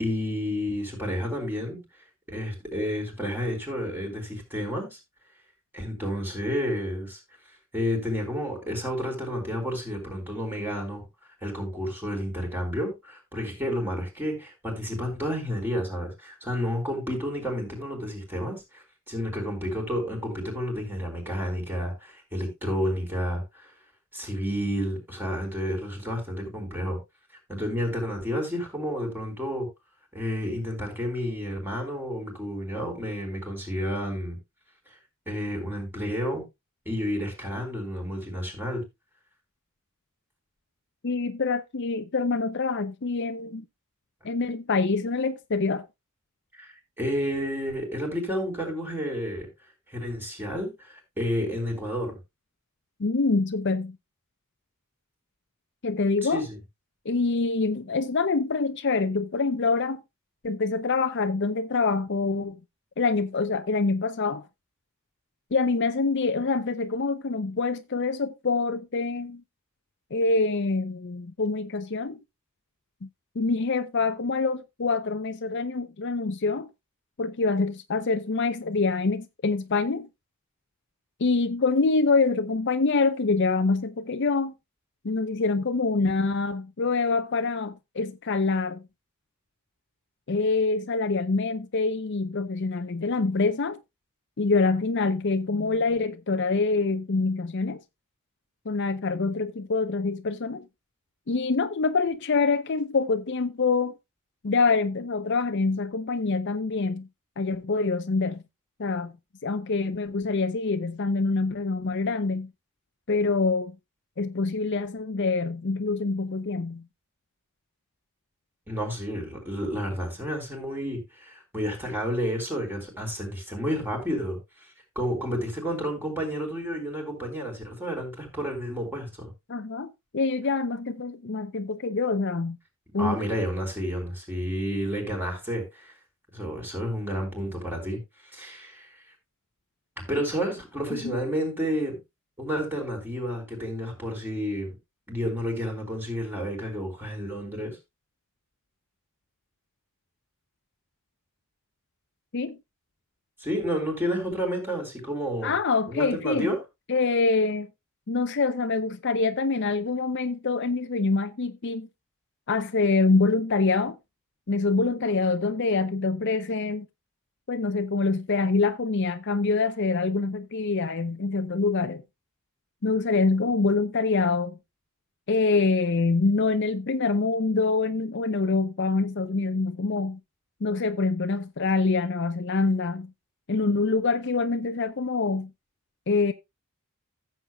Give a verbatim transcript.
y su pareja también, es, eh, su pareja de hecho eh, de sistemas, entonces eh, tenía como esa otra alternativa por si de pronto no me gano el concurso del intercambio, porque es que lo malo es que participan todas las ingenierías, ¿sabes? O sea, no compito únicamente con los de sistemas, sino que compito, to- compito con los de ingeniería mecánica, electrónica, civil, o sea, entonces resulta bastante complejo. Entonces mi alternativa sí es como de pronto eh, intentar que mi hermano o mi cuñado me, me consigan eh, un empleo y yo ir escalando en una multinacional. Y pero aquí, tu hermano trabaja aquí en, en el país, en el exterior. Eh, él ha aplicado un cargo ge- gerencial eh, en Ecuador. Mm, súper. ¿Qué te Sí, digo? sí. Y eso también me parece chévere. Yo, por ejemplo, ahora que empecé a trabajar donde trabajo el año, o sea, el año pasado, y a mí me ascendí, o sea, empecé como con un puesto de soporte, eh, comunicación, y mi jefa como a los cuatro meses renu- renunció porque iba a hacer, a hacer su maestría en, ex- en España, y conmigo y otro compañero que ya llevaba más tiempo que yo, nos hicieron como una prueba para escalar eh, salarialmente y profesionalmente la empresa. Y yo a la final quedé como la directora de comunicaciones, con a cargo de otro equipo de otras seis personas. Y no, pues me pareció chévere que en poco tiempo de haber empezado a trabajar en esa compañía también haya podido ascender. O sea, sí, aunque me gustaría seguir estando en una empresa más grande, pero es posible ascender incluso en poco tiempo. No, sí, la, la verdad se me hace muy, muy destacable eso de que as- ascendiste muy rápido. Como competiste contra un compañero tuyo y una compañera, ¿cierto? Eran tres por el mismo puesto. Ajá. Y ellos llevan más tiempo, más tiempo que yo, o sea, Ah, un- mira, y aún así, aún así le ganaste. Eso, eso es un gran punto para ti. Pero, ¿sabes? ujú. Profesionalmente, una alternativa que tengas por si Dios no lo quiera, no consigues la beca que buscas en Londres. ¿Sí? ¿Sí? ¿No, no tienes otra meta así como Ah, ok, una sí. alternativa? Eh, no sé, o sea, me gustaría también algún momento en mi sueño más hippie hacer un voluntariado, en esos voluntariados donde a ti te ofrecen, pues no sé, como los peajes y la comida a cambio de hacer algunas actividades en ciertos lugares. Me gustaría hacer como un voluntariado, eh, no en el primer mundo o en, o en Europa o en Estados Unidos, sino como, no sé, por ejemplo, en Australia, Nueva Zelanda, en un, un lugar que igualmente sea como... eh,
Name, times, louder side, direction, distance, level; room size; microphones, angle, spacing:
voice 1, 0.0-1.8 2.3-5.0 5.7-7.2 7.7-11.0 11.4-23.7 24.1-27.0 27.5-29.7 30.1-34.4 35.3-36.4 36.8-38.8 46.5-49.5 49.9-52.2 56.2-56.6 118.7-124.4 124.9-129.3 133.0-135.9 136.3-138.0 138.3-139.0 140.0-142.0 142.4-144.7 145.1-147.8 153.4-155.5 155.9-156.6, equal, 10° right, 4.6 m, -30 dB
voice 2, 41.0-43.6 44.2-45.8 53.0-54.0 55.8-56.4 57.0-60.0 60.4-62.6 63.0-64.4 65.5-69.4 70.1-72.2 73.0-73.1 73.4-76.7 77.2-80.1 81.2-84.5 85.0-88.8 90.3-93.8 94.4-97.8 98.7-100.7 101.3-103.9 104.4-107.1 107.4-108.4 108.8-109.1 109.4-112.5 113.1-113.7 114.2-116.8 129.5-132.6 132.9-133.2 140.9-141.1 152.3-152.6 155.4-156.5 156.9-157.7 158.1-161.9 162.5-163.9 164.5-166.9 167.5-172.0 172.8-174.6 175.3-180.2 180.6-183.1 183.5-185.5 186.1-186.3, left 3 dB, 55° left, 0.6 m, -25 dB
15.0 x 7.9 x 2.3 m
head